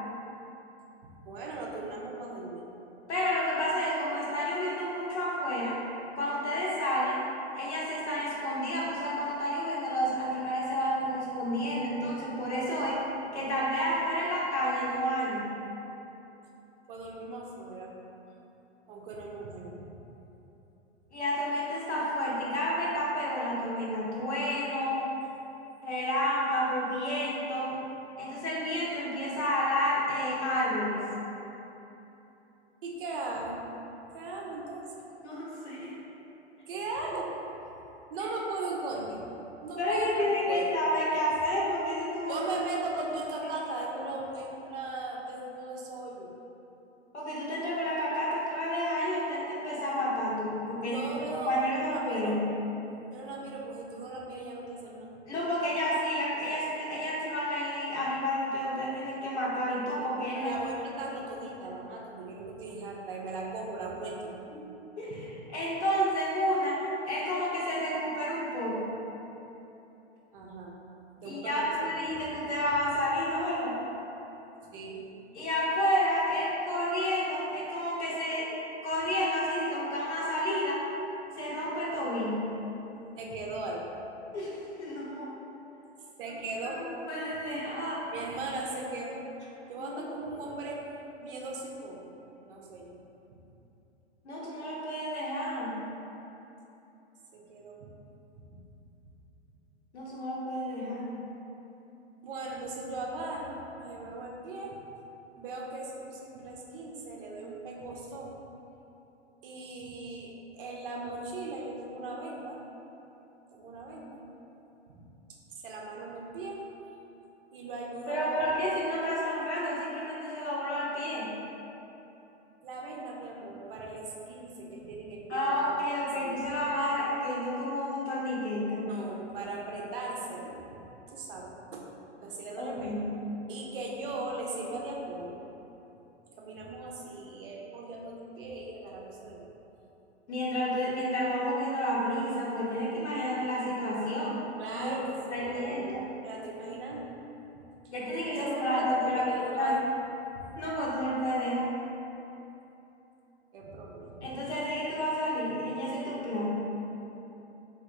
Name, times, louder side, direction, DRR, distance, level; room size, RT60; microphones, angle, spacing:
voice 1, 1.1-2.7 16.9-17.9 18.9-19.9 32.8-33.6 34.1-34.9 36.7-37.3 38.1-39.2 39.6-40.7 42.3-46.3 50.9-52.4 53.1-55.1 60.3-64.3 65.1-65.2 70.3-70.7 71.2-72.3 74.7-75.0 83.2-83.9 86.2-86.8 88.1-89.3 89.7-90.8 91.2-92.1 92.4-93.0 97.3-97.9 102.2-104.8 105.4-108.4 109.4-112.6 113.5-114.2 115.0-115.1 115.6-116.6 117.5-118.5 122.6-126.4 128.9-130.5 131.1-131.9 132.1-133.0 133.5-135.4 136.4-139.4 144.6-147.1 148.1-149.8 150.3-150.5 153.5-154.3, right 2 dB, 50° right, -2 dB, 0.6 m, -38 dB
voice 2, 3.1-5.8 6.1-7.2 7.5-13.0 13.3-15.5 21.1-25.1 25.8-27.8 28.2-31.1 35.2-36.0 38.2-38.3 39.8-42.5 47.1-51.1 51.3-52.4 55.3-60.5 64.5-64.7 65.0-65.3 65.5-68.9 71.2-73.8 75.3-78.5 78.8-80.8 81.4-82.5 84.3-85.3 86.7-88.0 89.8-90.0 94.2-95.8 99.9-101.2 118.1-121.3 125.3-128.9 132.6-133.2 140.3-144.4 144.8-144.9 145.3-146.0 147.9-149.7 150.6-151.7 154.2-156.7, equal, 75° left, -5 dB, 0.9 m, -30 dB
3.4 x 2.5 x 2.5 m, 3.0 s
figure-of-eight pair, 110°, 35 cm